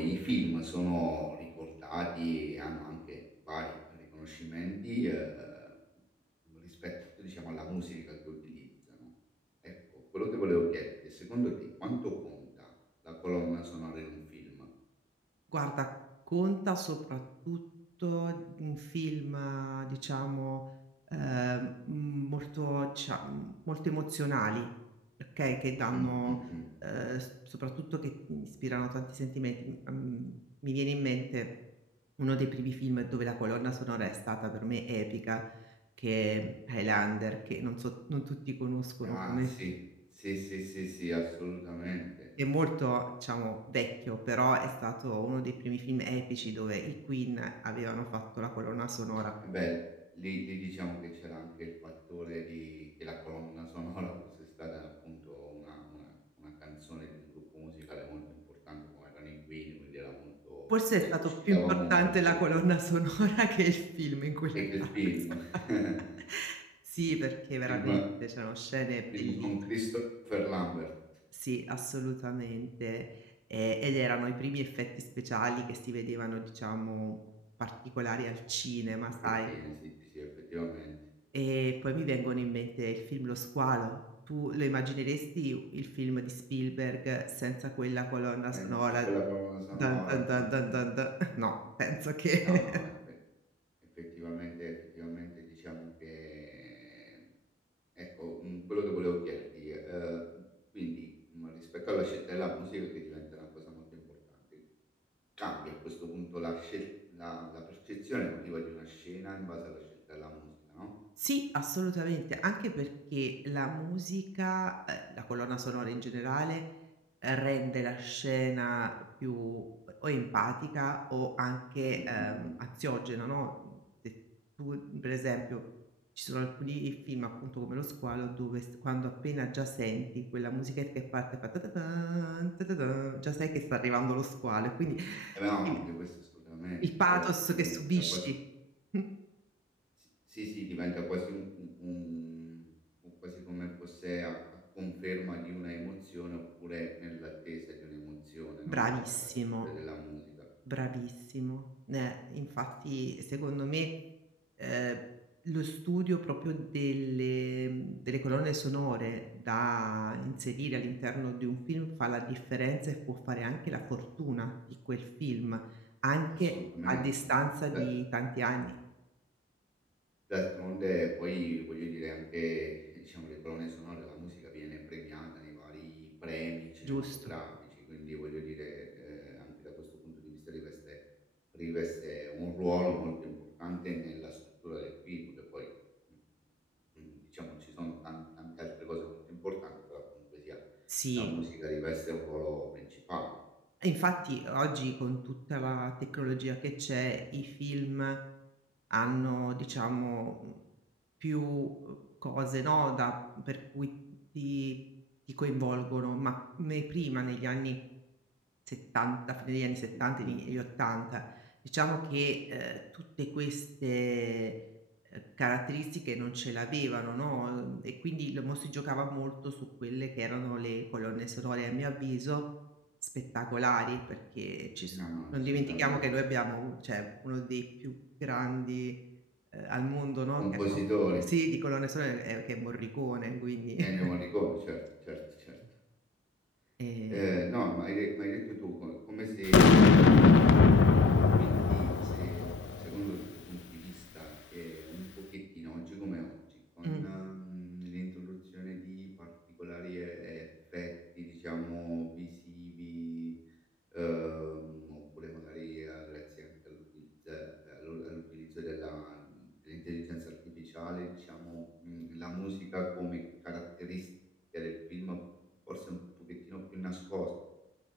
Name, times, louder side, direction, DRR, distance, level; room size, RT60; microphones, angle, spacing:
voice 1, 0.0-5.7 6.5-9.1 9.6-12.7 13.0-14.7 25.9-26.6 39.0-39.8 40.1-42.3 49.4-49.8 50.1-58.4 58.7-60.7 61.0-61.1 61.5-62.4 64.5-66.2 67.7-68.0 69.1-70.9 78.8-81.0 88.5-88.7 89.0-90.8 92.4-92.9 94.0-97.2 98.0-100.5 100.7-104.0 104.3-104.4 105.4-110.9 121.9-122.6 135.3-136.1 136.4-136.8 137.1-137.2 137.5-138.2 140.3-142.7 143.2-144.4 144.7-149.0 149.6-150.5 166.5-167.5 167.7-167.8 170.3-181.0 181.5-184.4 184.6-185.7 187.0-190.6 191.2-193.3 209.9-210.3 224.9-226.0 230.4-231.3 233.8-235.6 237.1-249.3 249.6-250.5 250.7-253.3 253.9-256.8 257.3-260.3 260.6-264.1 264.5-265.2 265.7-266.0 266.3-267.3, right 1 dB, 5° right, -5 dB, 2.4 m, -39 dB
voice 2, 15.5-15.9 16.3-17.2 17.5-17.6 18.0-20.6 21.1-24.7 25.4-26.4 26.8-30.4 30.6-31.5 32.2-35.4 36.0-39.5 42.4-49.3 60.7-61.2 61.5-61.6 61.9-64.5 66.3-66.6 66.9-68.0 68.4-69.5 71.4-73.1 73.5-74.9 75.2-77.2 77.6-77.7 78.0-79.5 81.3-84.0 84.3-89.1 89.7-92.8 111.2-116.6 117.2-118.9 119.2-119.7 120.0-123.7 124.6-125.6 126.2-131.2 131.7-135.4 135.7-135.8 136.8-138.3 138.9-139.0 148.7-149.7 150.7-153.9 154.6-155.0 155.4-164.5 164.9-165.6 166.0-166.5 166.9-168.8 176.8-177.3 190.9-191.3 193.8-198.2 198.9-200.5 201.2-202.0 202.2-203.1 203.5-203.9 204.3-204.8 205.4-207.8 208.7-211.2 211.7-214.5 215.1-219.5 219.8-222.4 223.3-225.0 225.3-227.9 228.2-228.9 229.5-230.4 230.7-230.8 231.3-234.1 236.8-237.2 246.8-247.1, right 3 dB, 65° right, 7 dB, 0.6 m, -34 dB
Boom, 239.5-242.8, left 4 dB, 85° left, 0.5 m, -21 dB
9.3 x 5.0 x 5.4 m, 0.90 s
head